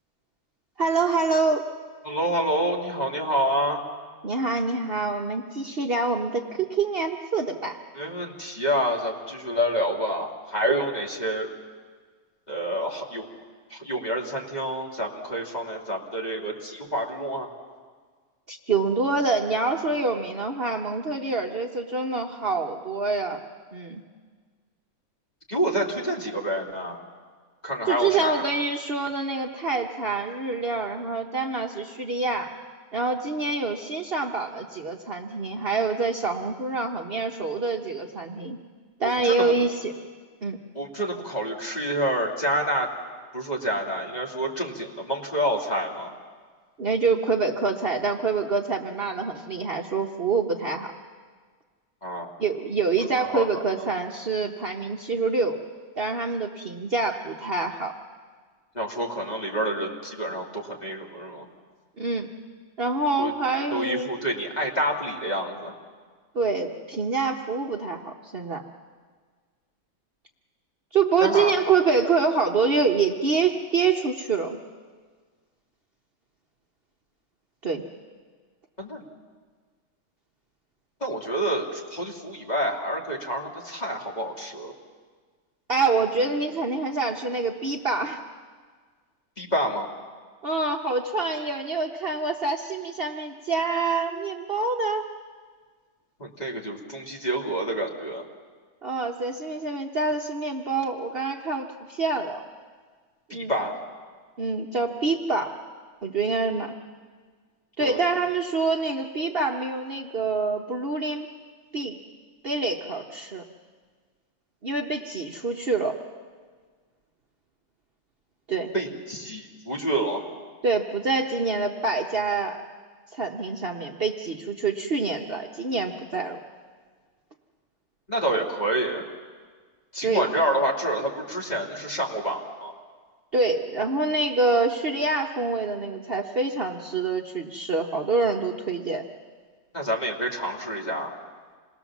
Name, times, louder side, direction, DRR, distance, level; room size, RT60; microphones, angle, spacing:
voice 1, 0.8-1.6 4.2-7.8 18.5-23.4 23.7-24.0 27.9-32.5 32.9-38.6 39.0-39.9 40.4-40.6 46.8-50.9 52.4-55.6 56.0-57.9 62.0-62.3 62.8-64.1 66.3-68.6 70.9-74.6 77.6-77.8 85.7-88.2 90.4-95.1 98.8-102.4 103.3-103.5 104.4-105.5 106.0-106.7 107.8-111.3 111.7-112.0 112.4-113.4 114.6-116.0 118.5-118.7 120.6-122.6 123.1-126.4 130.0-130.3 133.3-139.0, right 4 dB, 45° right, 2 dB, 1.1 m, -26 dB
voice 2, 2.0-3.8 7.9-11.5 12.5-13.3 13.7-17.5 25.5-27.0 27.6-28.4 39.0-39.5 40.7-42.9 43.3-46.1 52.0-52.3 53.2-53.6 58.7-61.5 63.2-63.3 63.7-65.7 71.2-71.5 78.8-79.0 81.0-84.7 89.4-89.9 96.2-98.2 103.3-103.8 107.8-108.0 118.7-120.2 128.1-129.0 129.9-132.7 139.7-141.1, right 1 dB, 30° left, -1 dB, 2.5 m, -28 dB
27.0 x 20.0 x 7.2 m, 1.6 s
omnidirectional pair, 1.6 m